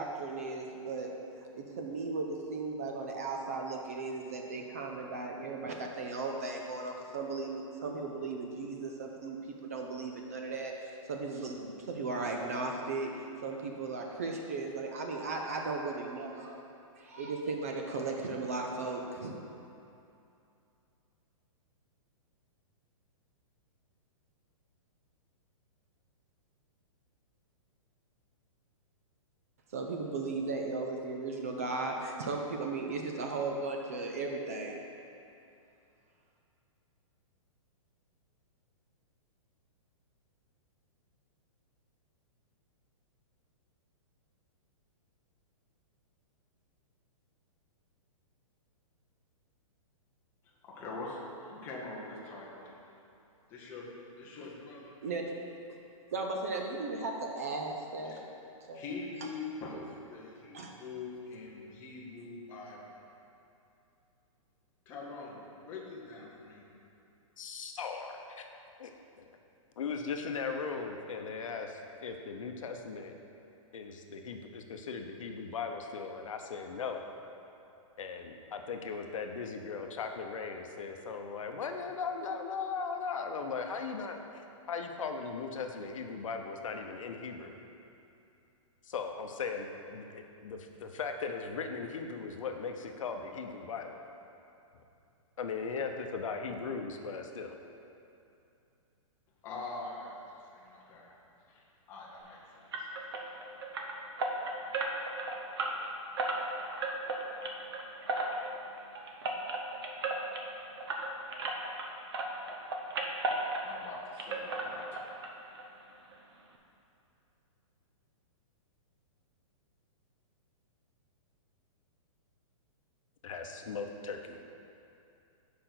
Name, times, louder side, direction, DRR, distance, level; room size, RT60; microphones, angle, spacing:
voice 1, 0.0-16.6 16.9-19.4 29.7-34.8 55.0-55.3 56.1-58.2 58.7-58.8 59.2-59.3 60.5-60.8, right 3 dB, 25° right, 1 dB, 0.4 m, -36 dB
voice 2, 50.6-52.7 53.5-53.9 54.1-55.0 58.0-58.2 58.7-63.0 64.9-66.7 99.4-101.2 101.5-102.9 113.6-115.0, left 3 dB, 10° left, -4 dB, 0.7 m, -44 dB
voice 3, 67.4-68.5 68.8-68.9 69.2-69.3 69.8-73.1 73.7-77.0 78.0-84.4 84.7-87.6 88.9-94.0 95.4-97.6 123.2-124.4, left 5 dB, 65° left, 4 dB, 0.8 m, -38 dB
sound 1, 102.7-111.9 112.1-113.9 114.2-115.3 115.6-115.7 116.1-116.2 116.5-116.6, right 2 dB, 45° right, 0.8 m, -35 dB
6.7 x 5.2 x 5.9 m, 2.7 s
hypercardioid pair, 180°, 18 cm